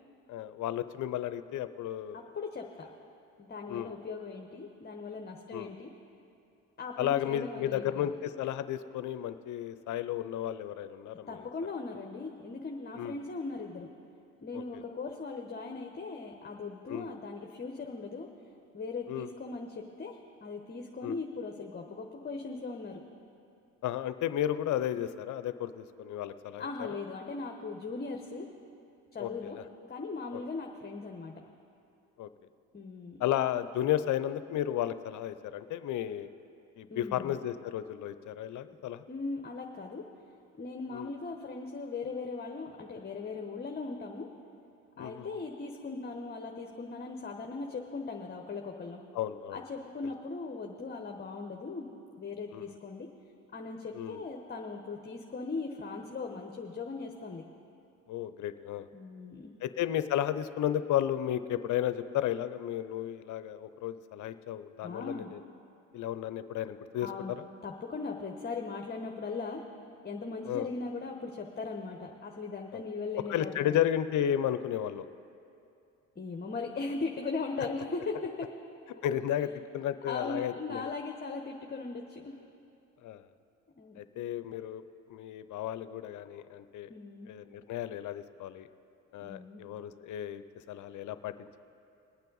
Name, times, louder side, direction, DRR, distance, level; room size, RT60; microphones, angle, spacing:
voice 1, 0.3-2.2 3.7-3.9 5.5-5.7 7.0-11.5 13.0-13.2 14.5-14.8 16.9-17.1 19.1-19.3 21.0-21.2 23.8-26.7 29.2-29.3 32.2-32.3 33.2-36.3 36.8-39.0 40.9-41.1 45.0-45.3 49.1-49.6 50.0-50.1 52.5-52.6 53.9-54.2 58.1-58.9 59.6-65.4 65.9-67.1 70.4-70.7 72.7-72.8 73.3-75.0 79.0-80.9 83.0-83.2 84.0-84.8 85.1-86.9 87.3-88.7 89.1-91.6, left 11 dB, 50° left, 13 dB, 0.7 m, -33 dB
voice 2, 2.1-2.9 3.4-5.9 6.8-8.1 11.3-13.9 14.4-18.3 18.7-23.0 26.6-28.5 29.1-29.6 29.9-31.3 32.7-33.2 36.9-37.4 39.1-40.0 40.6-44.3 45.0-49.0 49.5-51.9 52.2-53.1 53.5-57.4 58.9-59.5 64.8-65.3 67.0-67.4 67.6-69.6 70.0-73.8 76.2-78.5 80.1-82.4 83.8-84.2 86.9-87.3 89.2-89.6, left 4 dB, 25° left, 2 dB, 1.0 m, -39 dB
21.0 x 9.0 x 4.0 m, 2.6 s
hypercardioid pair, 60°, 38 cm